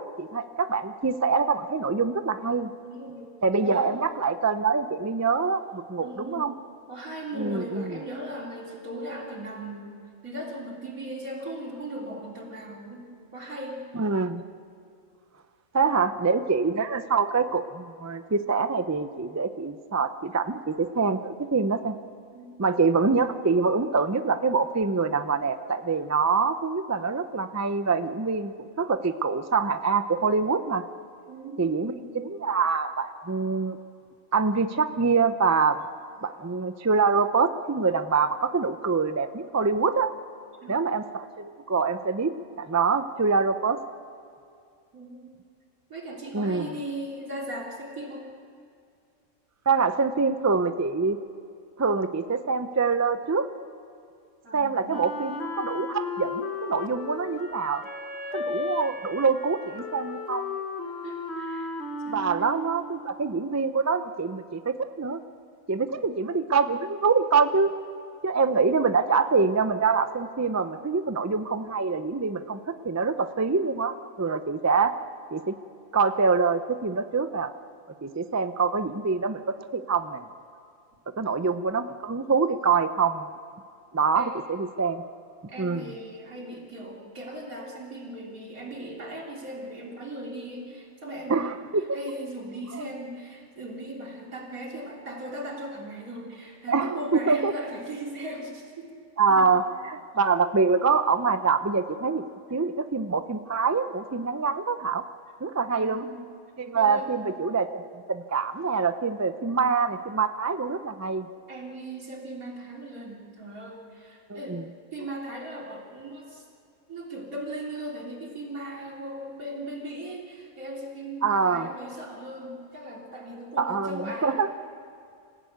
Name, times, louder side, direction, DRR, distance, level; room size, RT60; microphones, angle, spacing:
voice 1, 0.0-2.7 3.4-6.5 7.3-8.0 13.9-14.4 15.7-21.9 22.6-30.8 31.6-33.8 34.3-35.8 36.2-40.1 40.7-42.3 42.6-43.8 46.3-46.6 49.7-51.2 51.8-53.5 54.5-57.8 58.3-60.5 62.1-65.2 65.7-67.7 68.2-74.9 75.3-75.5 75.9-77.5 78.0-80.3 81.2-83.3 83.9-85.0 85.6-85.9 91.3-92.0 96.7-97.5 99.2-102.2 102.5-105.0 105.4-106.1 106.6-111.3 114.3-114.7 121.2-121.7 123.6-124.5, right 5 dB, 20° right, 10 dB, 0.4 m, -25 dB
voice 2, 2.8-3.3 3.6-4.1 6.0-6.5 6.9-10.0 10.2-13.8 15.8-16.0 22.3-22.5 31.3-32.3 40.6-41.0 44.9-45.3 45.9-48.3 54.4-55.0 60.8-61.7 62.0-62.3 65.9-66.1 84.1-84.4 85.5-91.5 91.9-98.9 99.3-99.5 105.7-106.2 106.7-107.3 111.5-114.6 114.9-116.4 116.9-124.5, right 1 dB, 85° right, -1 dB, 3.9 m, -38 dB
Wind instrument woodwind instrument, 54.9-63.1, left 3 dB, 50° left, 1.8 m, -34 dB
27.5 x 15.5 x 9.4 m, 2.4 s
omnidirectional pair, 1.5 m